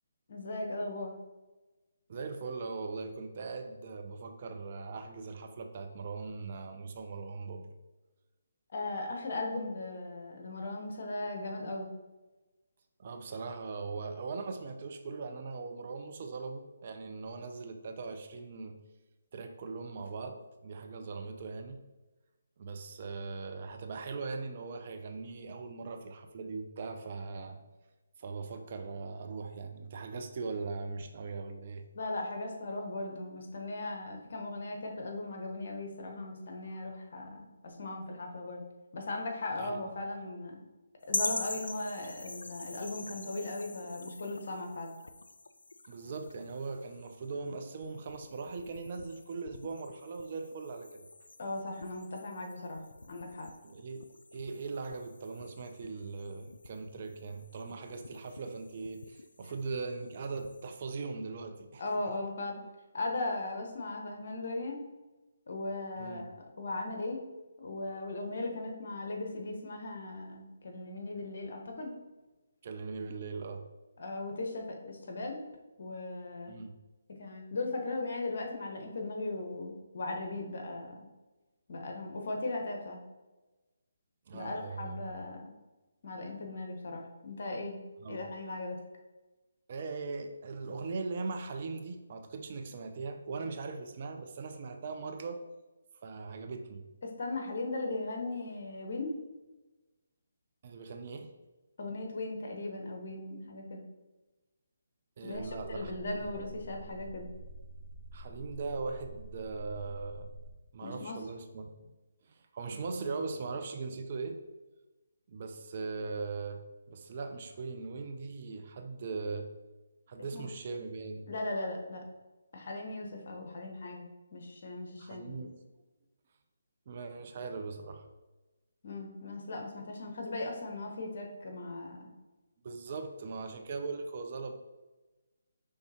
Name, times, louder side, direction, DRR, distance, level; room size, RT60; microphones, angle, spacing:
voice 1, 0.3-1.1 8.7-11.9 31.9-38.6 38.9-40.6 41.1-44.9 51.4-52.8 53.1-53.5 61.8-62.6 62.9-64.8 65.5-67.2 67.6-71.9 74.0-75.4 75.8-76.5 77.2-81.0 81.7-83.0 84.3-85.5 86.0-87.8 88.1-88.8 97.2-99.1 101.8-103.8 105.2-107.3 110.8-111.2 120.3-120.5 121.3-122.0 122.5-125.4 128.8-132.1, left 2 dB, 55° left, 2 dB, 1.0 m, -38 dB
voice 2, 2.1-7.7 13.0-18.8 19.3-21.8 22.6-27.6 28.2-31.9 39.6-39.8 45.9-51.1 53.6-54.1 54.3-61.8 66.0-66.3 72.6-73.7 76.5-76.7 84.3-85.0 88.0-88.2 89.7-95.4 96.0-96.9 100.6-101.3 105.2-105.9 108.1-110.3 110.7-111.7 112.3-114.4 115.3-119.5 120.1-121.3 125.0-125.6 126.9-128.1 132.6-134.5, right 4 dB, 45° right, 6 dB, 0.5 m, -40 dB
sound 1, 41.1-60.7, left 3 dB, 80° left, 0.3 m, -44 dB
sound 2, 105.3-110.5, right 2 dB, 65° right, 1.4 m, -47 dB
5.5 x 3.4 x 2.8 m, 1.1 s
figure-of-eight pair, 150°, 0 cm